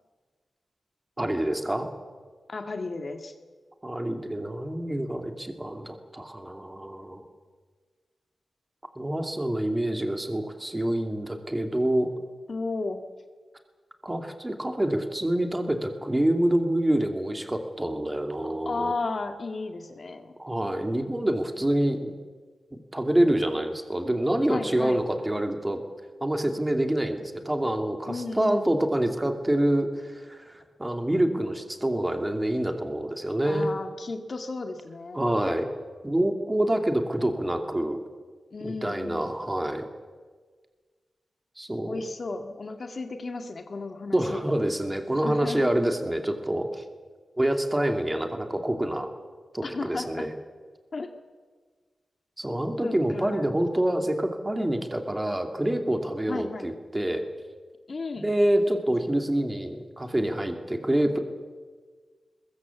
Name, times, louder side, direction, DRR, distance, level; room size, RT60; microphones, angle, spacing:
voice 1, 1.2-1.9 3.8-7.2 9.0-12.1 14.0-18.9 20.4-22.1 22.7-25.8 26.2-33.7 35.1-35.7 36.0-38.0 38.6-39.9 41.6-42.0 44.1-46.8 47.4-49.1 49.5-50.3 52.4-57.2 58.1-61.2, right 1 dB, 15° right, 5 dB, 2.7 m, -26 dB
voice 2, 2.5-3.3 12.5-13.0 18.7-20.3 24.5-25.0 28.1-28.7 33.4-35.2 38.5-39.3 41.8-44.4 45.2-45.7 49.6-50.3 50.9-51.1 52.8-53.5 56.3-56.7 57.9-58.3, left 3 dB, 45° left, 6 dB, 2.0 m, -34 dB
21.5 x 21.5 x 8.5 m, 1.5 s
wide cardioid pair, 120°, 0 cm